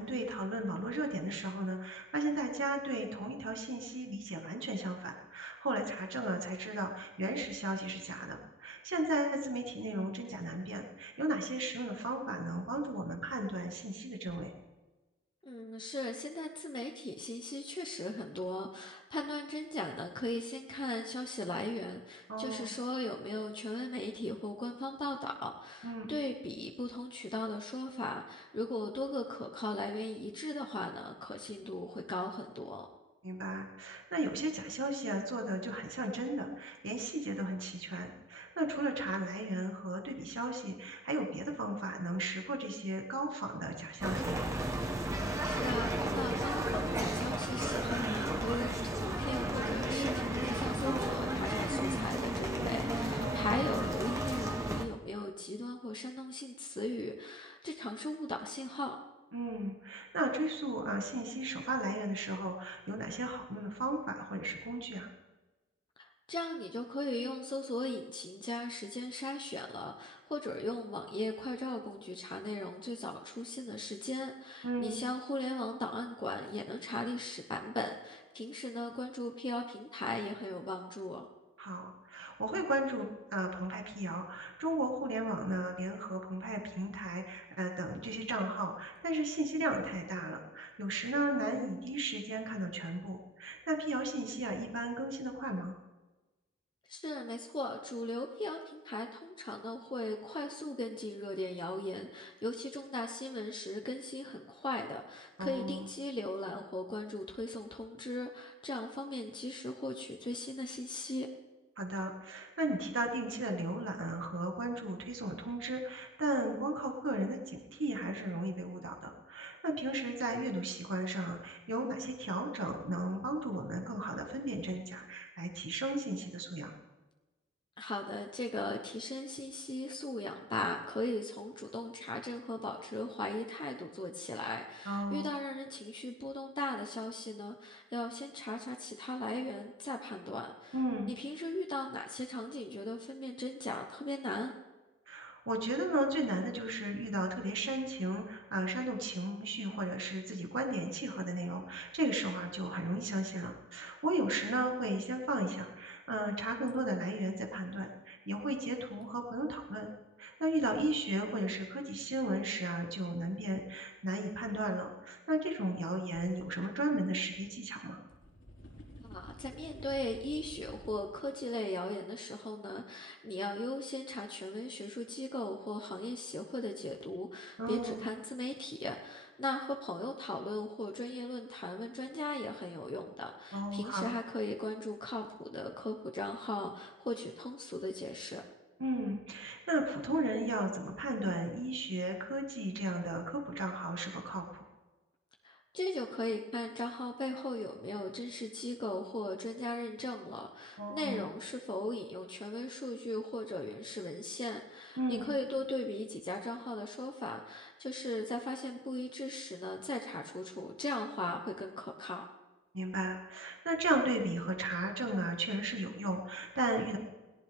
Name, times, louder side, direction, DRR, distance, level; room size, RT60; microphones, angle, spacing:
voice 1, 0.0-14.5 22.3-22.7 25.8-26.1 33.2-44.4 53.2-53.6 59.3-65.1 74.6-75.0 81.6-95.7 105.4-105.9 111.8-126.7 134.9-135.3 140.7-141.1 145.1-159.9 160.2-168.0 177.6-178.0 183.5-184.1 188.8-194.6 200.8-201.3 205.0-205.3 212.7-217.0, right 1 dB, 80° right, 2 dB, 2.0 m, -35 dB
voice 2, 15.4-32.9 45.4-59.0 66.0-81.3 96.9-111.3 127.8-140.8 141.1-144.5 169.0-188.4 195.4-212.2, left 1 dB, 25° left, 4 dB, 1.0 m, -38 dB
sound 1, 44.0-54.8, right 1 dB, 15° right, 1.3 m, -34 dB
sound 2, 166.1-166.4 166.9-167.0 168.1-171.0, equal, 65° left, 5.3 m, -51 dB
21.5 x 18.0 x 3.6 m, 1.1 s
head